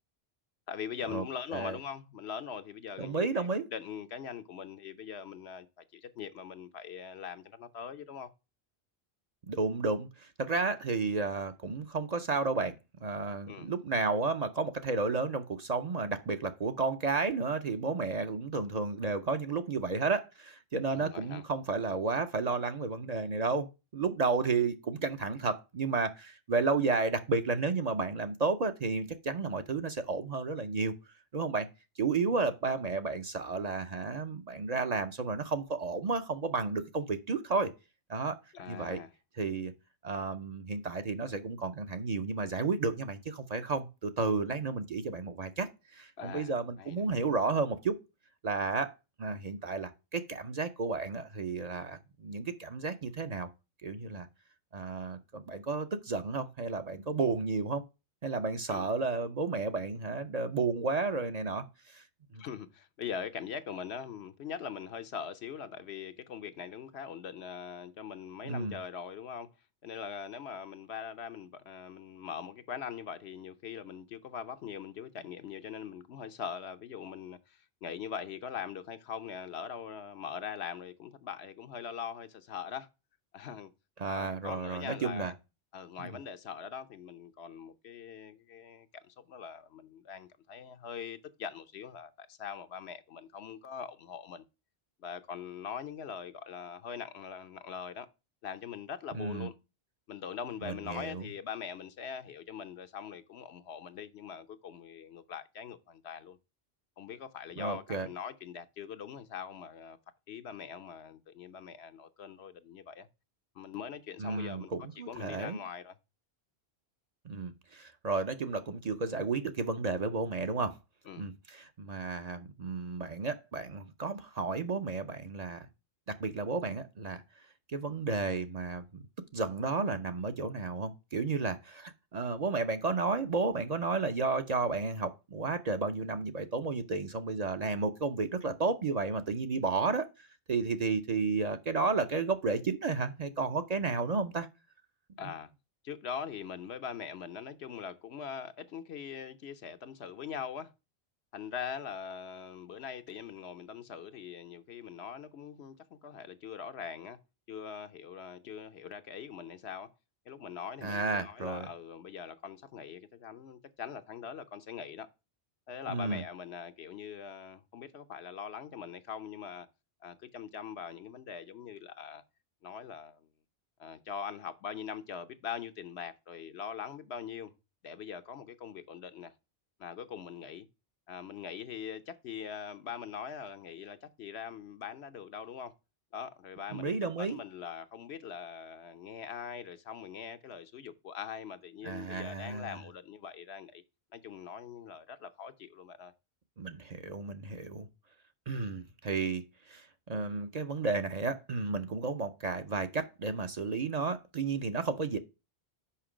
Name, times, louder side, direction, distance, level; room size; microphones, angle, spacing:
voice 1, 0.7-8.3 13.5-13.7 20.9-21.4 38.5-39.1 46.2-46.5 46.8-47.0 58.7-58.9 62.4-69.5 69.8-82.9 83.3-83.7 84.1-85.3 85.7-94.4 95.0-98.1 98.4-99.5 100.1-106.4 107.0-110.0 110.3-113.1 113.5-114.7 115.1-115.9 121.1-121.3 145.2-145.5 145.8-150.7 151.3-157.2 157.5-159.9 160.3-165.1 165.7-169.7 170.0-172.2 172.6-173.3 173.8-177.5 177.8-179.3 179.8-180.7 181.1-185.7 186.1-193.8 194.1-196.1, left 7 dB, 80° left, 1.0 m, -42 dB
voice 2, 3.0-3.7 9.5-12.8 13.0-30.9 31.3-31.7 32.0-37.7 38.1-38.4 38.7-39.0 39.4-39.7 40.0-47.9 48.4-53.5 53.8-54.3 54.7-57.9 58.2-62.0 62.3-62.4 68.4-68.8 84.0-85.3 86.0-86.2 99.1-99.5 100.6-101.3 107.6-108.1 114.2-115.6 117.2-120.8 121.2-125.7 126.1-127.2 127.7-128.8 129.3-140.1 140.5-144.5 160.8-161.7 165.9-166.2 186.7-187.4 191.8-192.8 196.6-197.9 198.5-205.2, right 4 dB, 45° right, 0.6 m, -32 dB
5.7 x 5.2 x 4.8 m
omnidirectional pair, 1.1 m